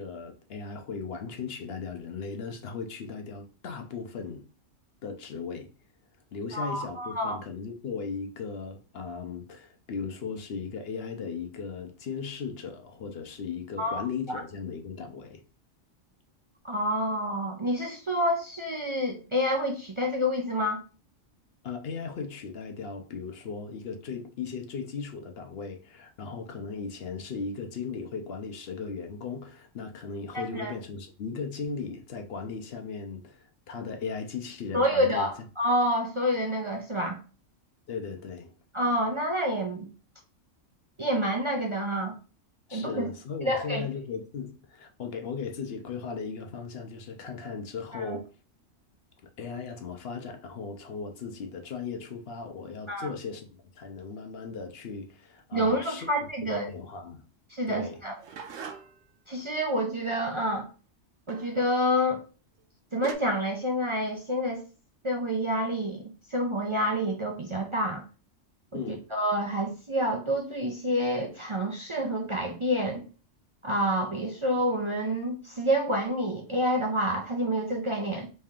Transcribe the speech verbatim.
呃 A I 会完全取代掉人类，但是它会取代掉大部分的职位，留下一小部分，可能就作为一个嗯，比如说是一个 A I 的一个监视者，或者是一个管理者这样的一个岗位。哦，你是说是 A I 会取代这个位置吗？呃，A I 会取代掉，比如说一个最一些最基础的岗位，然后可能以前是一个经理会管理十个员工，那可能以后就会变成是一个经理在管理下面他的 A I 机器人所有的团队，这样。哦，所有的那个是吧？对对对，哦，那那也也蛮那个的哈，也不可思是，所以议的我现在就感觉。给自己，我给我给自己规划了一个方向，就是看看之嗯后 A I 要怎么发展，然后从我自己的专业出发，我要做些什么，才能慢慢的去融入呃适它应这个这个变化呢？是的，是对。的。其实我觉得，嗯，我觉得怎么讲呢？现在现在社会压力、生活压力都比较大，我觉嗯。得还是要多做一些尝试和改变啊。比如说我们时间管理 A I 的话，它就没有这个概念。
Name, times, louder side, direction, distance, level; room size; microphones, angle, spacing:
voice 1, 0.0-4.4 5.0-5.7 6.3-15.4 21.6-35.3 37.9-38.5 42.7-48.3 49.4-53.5 53.8-56.1 56.4-57.2 57.7-58.0 68.7-69.0, left 5 dB, 60° left, 0.8 m, -37 dB
voice 2, 6.5-7.4 13.8-14.0 14.3-14.4 16.6-20.8 30.3-30.7 34.7-37.2 38.7-39.9 41.0-42.2 42.7-43.1 43.4-43.9 47.9-48.2 52.9-53.1 55.5-56.7 57.5-58.1 59.3-60.7 61.3-62.2 62.9-64.6 65.0-68.0 68.7-68.8 69.1-73.0 73.6-78.3, equal, 50° right, 0.3 m, -28 dB
sound 1, 57.7-59.1 61.3-61.6 62.6-62.7 63.0-63.2, right 6 dB, 75° right, 1.0 m, -42 dB
3.2 x 2.8 x 3.5 m
omnidirectional pair, 1.3 m